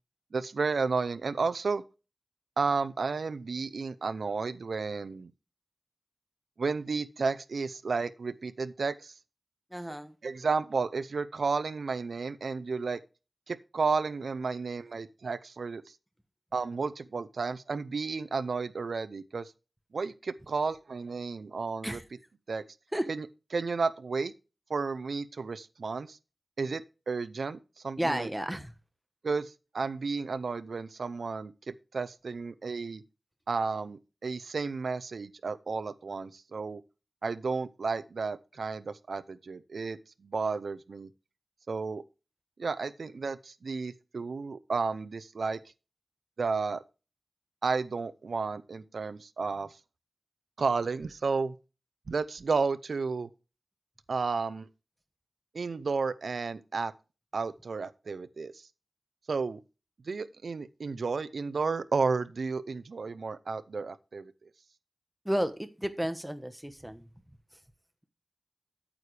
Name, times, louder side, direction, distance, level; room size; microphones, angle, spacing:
voice 1, 0.3-1.8 2.6-5.3 6.6-9.1 10.2-13.0 13.5-15.8 16.5-19.5 19.9-22.0 22.5-22.6 23.1-23.3 23.5-24.3 24.7-26.2 26.6-27.6 27.8-28.3 29.2-33.0 33.5-36.8 37.2-41.1 41.7-42.0 42.6-45.6 46.4-46.8 47.6-49.8 50.6-51.6 52.1-53.3 54.1-54.7 55.5-56.9 57.3-58.7 59.3-59.6 60.0-64.5, right 4 dB, 80° right, 0.6 m, -32 dB
voice 2, 9.7-10.1 21.8-22.0 22.9-23.1 28.0-28.7 65.2-67.1, equal, 5° right, 1.1 m, -32 dB
8.9 x 8.4 x 3.3 m
wide cardioid pair, 100°, 0 cm